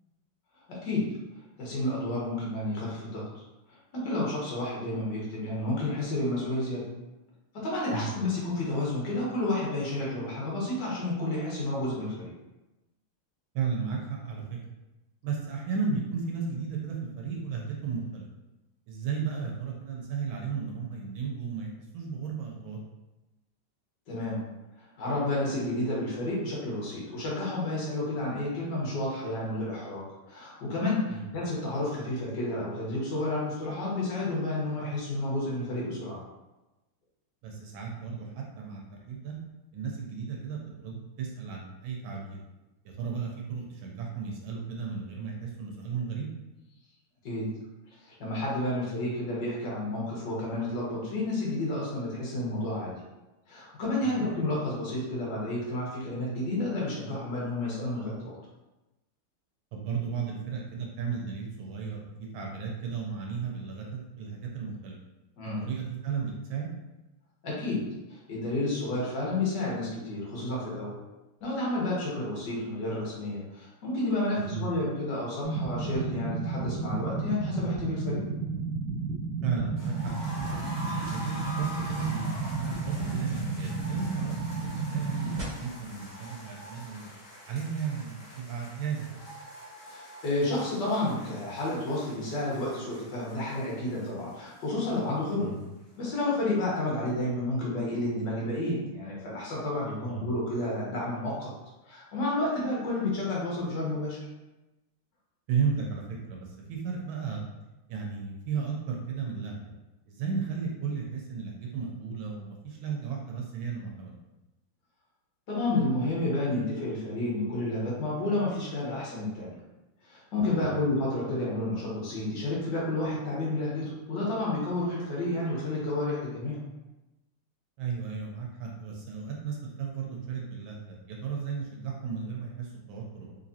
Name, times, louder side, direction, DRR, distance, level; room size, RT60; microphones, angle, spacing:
voice 1, 0.7-1.1 1.6-3.2 3.9-6.8 7.5-12.3 24.1-24.4 24.8-36.2 47.2-47.5 48.0-52.9 53.5-58.4 65.4-65.6 67.4-67.8 68.1-70.9 71.4-78.2 89.9-95.5 96.0-101.5 101.9-104.2 115.5-119.5 120.0-126.6, left 2 dB, 60° left, -5 dB, 1.6 m, -30 dB
voice 2, 13.5-14.6 15.2-18.2 18.9-22.8 31.1-31.3 37.4-39.4 39.7-42.4 42.8-46.3 54.2-54.3 59.7-64.9 65.6-66.7 74.4-74.6 79.4-80.4 80.9-87.1 87.5-89.1 95.4-95.6 100.0-100.3 105.5-107.4 107.9-109.7 110.1-114.2 120.6-120.8 127.8-133.3, right 6 dB, 75° right, -1 dB, 1.3 m, -34 dB
sound 1, 75.4-85.4, right 3 dB, 35° right, 0.7 m, -32 dB
sound 2, 79.8-95.6 95.9-96.0 96.3-96.4, equal, 40° left, 1.4 m, -44 dB
4.0 x 2.8 x 2.7 m, 1.0 s
omnidirectional pair, 2.3 m